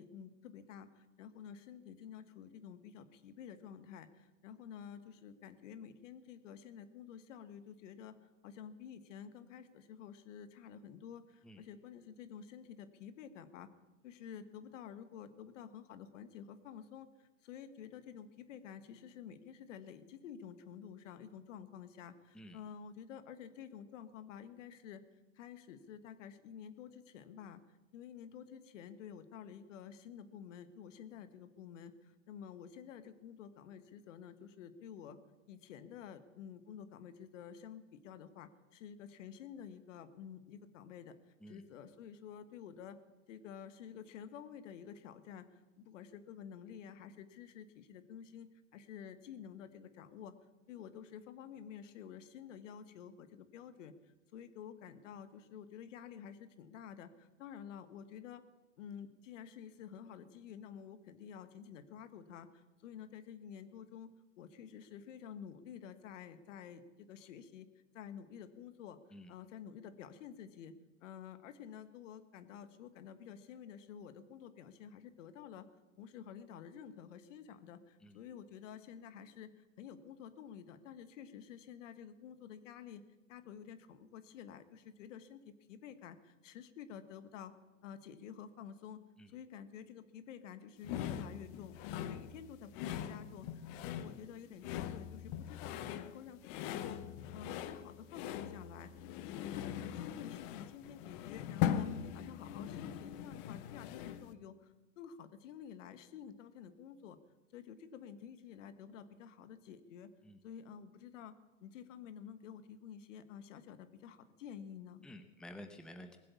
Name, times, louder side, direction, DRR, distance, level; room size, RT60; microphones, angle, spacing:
voice 1, 0.0-8.2 8.4-13.7 14.0-25.0 25.3-27.6 27.9-35.2 35.5-41.1 41.5-43.0 43.3-45.4 45.8-50.3 50.7-53.9 54.3-58.4 58.8-67.7 67.9-69.0 69.3-70.7 71.0-75.7 76.0-83.0 83.3-87.5 87.8-89.0 89.3-97.0 97.3-98.9 99.2-101.9 102.1-107.2 107.5-110.1 110.4-111.3 111.6-115.1, left 8 dB, 65° left, 13 dB, 1.5 m, -50 dB
sound 1, 90.8-104.3, left 10 dB, 45° left, 1.0 m, -41 dB
voice 2, 115.0-116.2, left 1 dB, ahead, 7 dB, 1.0 m, -51 dB
19.5 x 7.8 x 8.4 m, 1.1 s
hypercardioid pair, 110°, 40 cm